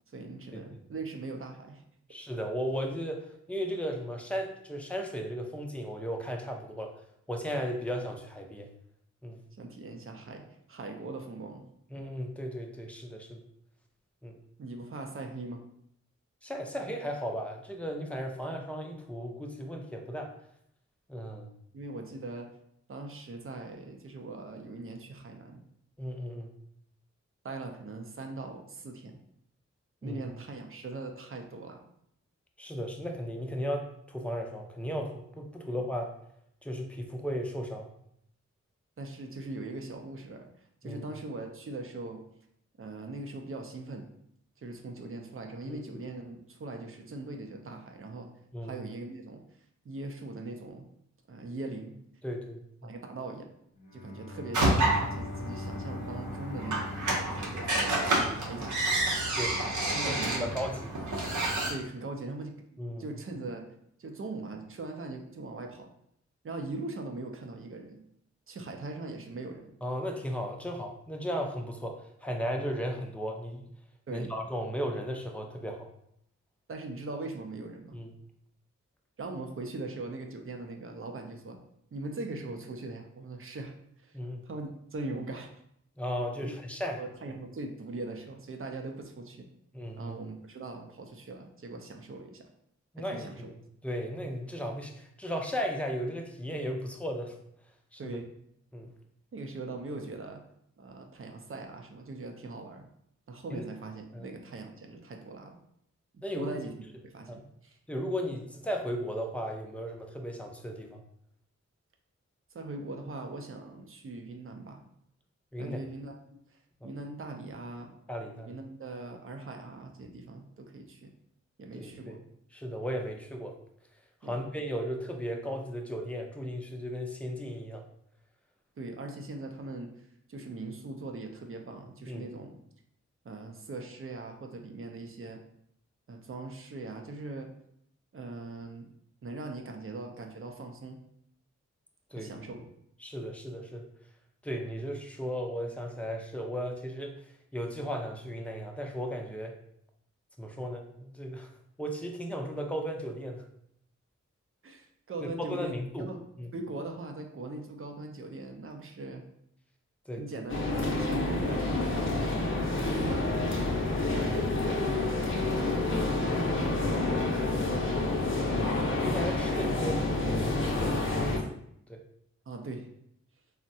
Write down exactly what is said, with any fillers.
所以你知道瑞士没有大海。是的，我我这个因为这个什么山就是山水的这个风景，我觉得我看差不多了。我现在比较想去海边。嗯想体验一下海海国的风光。嗯嗯，对对对，是的，是的。嗯，你不怕晒黑吗？晒晒黑还好吧？这个你反正防晒霜一涂，估计问题也不大。嗯因为我记得当时在就是我有一年去海南嗯嗯待了可能三到四天，那边的嗯，太阳实在是太多了。是的，是，那肯定，你肯定要涂防晒霜，肯定要涂，不不涂的话，就是皮肤会受伤。但是就是有一个小故事，就是当时嗯我去的时候，呃，那个时候比较兴奋，就是从酒店出来之后，因为酒店出来就是正对的就是大海，然后还有一嗯，个那种椰树的那种呃椰林，对对，像一个大道一样，就感觉特别像就是自己想象当中的那种海景，对，确实比较高级。对，很高级。然后就就嗯，趁着就中午嘛，吃完饭就就往外跑，然后一路上都没有看到一个人，去海滩上也是没有人。哦，那挺好，真好，那这样很不错。海南就是人很多，你你找这对，种没有人的时候特别好。但是你知道为什么没有人吗？嗯，然后我们回去的时候，那个酒店的那个老板就说："你们这个时候出去的呀？"我们说："是啊。"他嗯，们真勇敢。啊，就是很说晒。太阳最毒烈的时候，所以大家都不出去。然后我们嗯嗯，不知道跑出去了，结果享受了一下，还那也挺，挺享受的。对，那你至少会至少晒一下，有这个体验也是不错的。是的。对，嗯。那个时候倒没有觉得呃太阳晒啊什么，就觉得挺好玩儿。但后面才发现那个嗯，太阳简直太毒辣了，那有如多待几天就会发现。嗯，对，如果你再回国的话，有没有什么特别想去的地方？再回国的话，我想去云南吧，感觉云南，云南、云嗯，南大理啊、大理，大理，云南的洱海啊这些地方都可以去，也没去过。对对，是的，我也没去过，好像那对边有就特别高级的酒店，住进去就跟仙境一样。对，而且现在他们就是民宿做的也特别棒，就是那嗯种呃设施呀，或者里面的一些呃装饰呀，就是嗯、能让你感觉到感觉到放松和对，享受。是的，是的，是的，对你就是说，我想起来是我其实有计划想去云南一趟，但是我感觉怎么说呢？这个我其实挺想住在高端酒店的，高对，高端的端酒店，民宿。要回嗯，国的话，在国内住高端酒店，那不是很对。简单的事情吗？云南是那个风景，对。啊，对，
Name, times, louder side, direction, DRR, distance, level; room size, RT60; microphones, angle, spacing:
voice 1, 0.1-1.8 9.6-11.7 14.6-15.6 21.7-22.5 22.9-25.6 27.4-29.2 30.0-31.9 35.7-35.8 39.0-40.5 40.8-42.2 42.8-44.1 44.6-48.3 48.6-49.4 49.8-50.8 51.3-52.0 52.8-53.5 53.9-58.7 59.9-60.5 61.7-62.6 63.0-63.7 64.0-65.9 66.4-68.0 68.5-69.7 74.1-74.3 76.7-78.0 79.2-81.6 81.9-85.5 86.4-86.5 86.9-89.5 90.0-92.5 93.0-93.5 98.0-98.3 99.3-100.4 100.8-102.9 103.3-105.6 106.1-106.7 107.0-107.8 112.5-114.8 115.6-116.2 116.5-118.0 118.5-121.1 121.6-122.2 124.2-124.4 128.8-132.6 133.2-135.4 136.1-137.5 138.1-138.9 139.2-141.0 142.1-142.6 154.6-156.2 156.5-159.2 160.1-163.4 164.1-166.7 168.0-168.2 172.5-172.9, right 2 dB, 45° right, 4 dB, 0.5 m, -41 dB
voice 2, 2.1-7.0 7.3-8.7 9.2-9.4 11.9-13.4 14.2-14.4 16.4-20.3 21.1-21.5 26.0-26.5 30.0-30.2 32.6-36.1 36.6-37.9 40.8-41.1 45.7-45.8 48.5-48.8 52.2-52.9 55.0-55.1 58.2-58.5 59.3-59.6 60.0-60.8 62.8-63.1 69.8-73.6 74.1-75.9 77.9-78.1 84.1-84.4 86.0-87.0 89.7-90.2 92.9-97.3 97.9-98.2 98.7-98.9 103.5-103.6 104.1-104.3 106.2-106.6 107.3-107.4 107.9-111.0 115.5-115.8 116.8-116.9 118.1-118.5 121.7-122.2 122.5-123.5 124.2-127.8 132.1-132.3 142.1-142.5 143.0-143.9 144.4-147.2 147.5-149.5 150.4-151.5 151.8-153.4 155.2-156.1 156.4-156.5 160.1-160.2 161.1-161.3 164.0-164.2 164.6-164.8 166.8-167.7 168.4-168.5 169.0-171.5 171.9-172.0, equal, 5° left, 2 dB, 0.5 m, -36 dB
Bowed string instrument, 53.8-58.8, left 3 dB, 80° left, 0.6 m, -43 dB
sound 1, 54.5-61.7, right 1 dB, 85° right, 0.6 m, -29 dB
sound 2, 160.5-171.4, left 2 dB, 45° left, 0.7 m, -28 dB
3.4 x 2.1 x 2.6 m, 0.73 s
cardioid pair, 50°, 29 cm